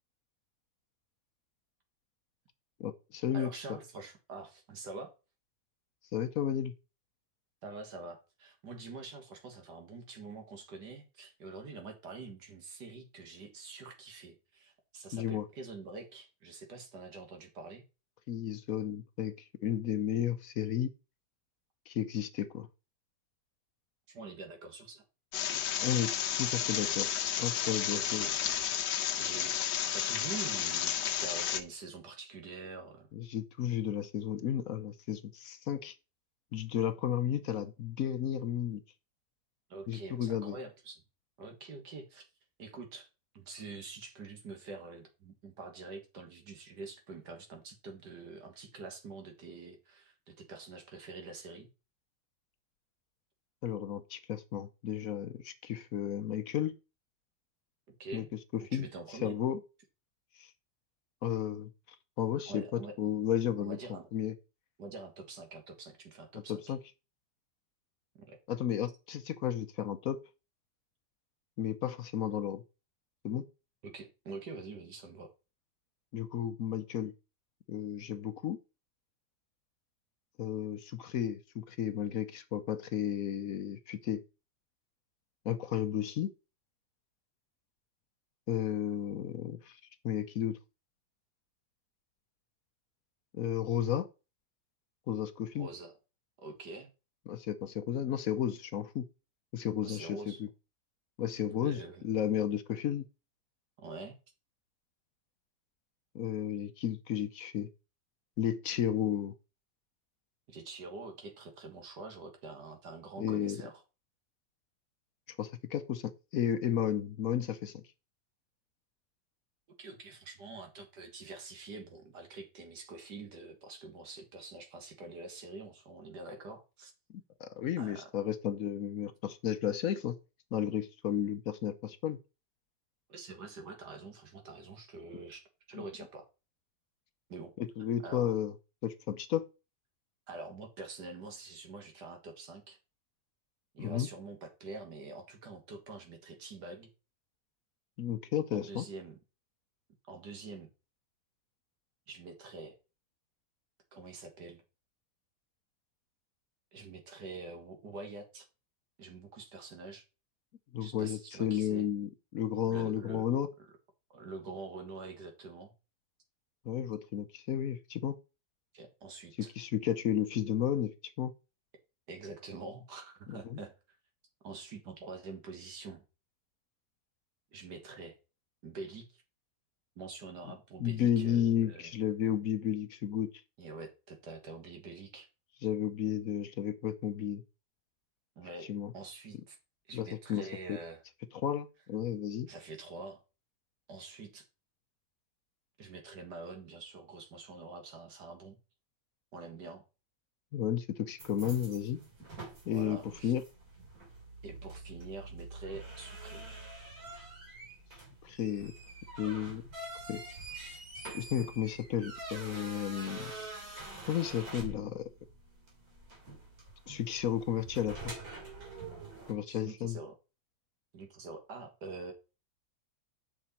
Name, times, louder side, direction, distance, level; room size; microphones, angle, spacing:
voice 1, 2.8-3.5 6.1-6.7 15.1-15.5 18.3-19.3 19.6-20.9 21.9-22.7 25.8-26.1 26.4-27.1 27.4-28.3 33.1-35.9 36.5-38.8 39.9-40.6 53.6-56.7 58.1-58.2 58.5-58.9 59.2-59.6 60.4-60.5 61.2-61.7 62.2-63.8 64.1-64.3 66.5-66.8 68.5-70.2 71.6-72.6 73.2-73.4 76.1-77.1 77.7-78.6 80.4-84.2 85.4-86.3 88.5-89.8 90.0-90.6 93.3-94.1 95.1-95.7 97.3-99.0 99.5-100.3 101.2-103.0 106.1-107.7 108.4-109.3 113.2-113.6 115.4-117.8 127.4-130.2 130.5-132.2 135.7-135.8 137.6-138.5 138.8-139.5 143.8-144.1 148.0-148.9 160.7-163.5 166.7-168.1 169.4-171.3 173.3-173.6 180.8-183.3 185.6-187.4 188.7-188.9 189.9-190.8 191.4-192.5 200.5-202.0 202.7-203.4 208.2-208.7 209.2-209.6 210.1-210.2 211.1-213.3 214.0-215.1 216.9-218.1 219.3-220.0, left 10 dB, 65° left, 1.0 m, -33 dB
voice 2, 3.3-5.1 7.6-17.8 24.1-25.0 27.9-28.5 29.2-29.5 29.9-33.1 39.7-41.0 41.4-42.3 42.6-43.1 43.3-51.7 57.9-58.3 58.7-59.4 62.5-62.9 63.6-64.1 64.8-66.6 68.2-68.4 73.8-75.3 95.6-95.9 96.4-96.9 99.8-100.4 101.4-102.0 103.8-104.2 110.5-113.8 119.8-126.9 127.8-128.0 129.0-129.1 133.1-136.2 137.3-137.5 138.0-138.2 140.3-142.8 143.7-146.9 148.5-149.2 150.1-150.7 152.1-152.8 153.9-154.6 156.7-158.5 159.0-160.0 160.8-161.9 162.7-163.2 164.1-165.7 168.7-169.5 172.1-173.7 174.4-176.1 177.5-178.2 178.6-179.1 180.0-181.9 183.6-185.3 188.4-189.6 189.9-191.0 192.5-193.2 193.9-194.5 195.8-198.6 199.3-199.8 202.7-203.3 204.4-206.5 219.5-220.1 220.9-222.1, right 3 dB, 75° right, 2.1 m, -46 dB
sound 1, 25.3-31.6, left 10 dB, 85° left, 1.4 m, -32 dB
sound 2, 201.2-219.3, right 2 dB, 60° right, 3.0 m, -46 dB
7.5 x 5.9 x 4.2 m
omnidirectional pair, 1.8 m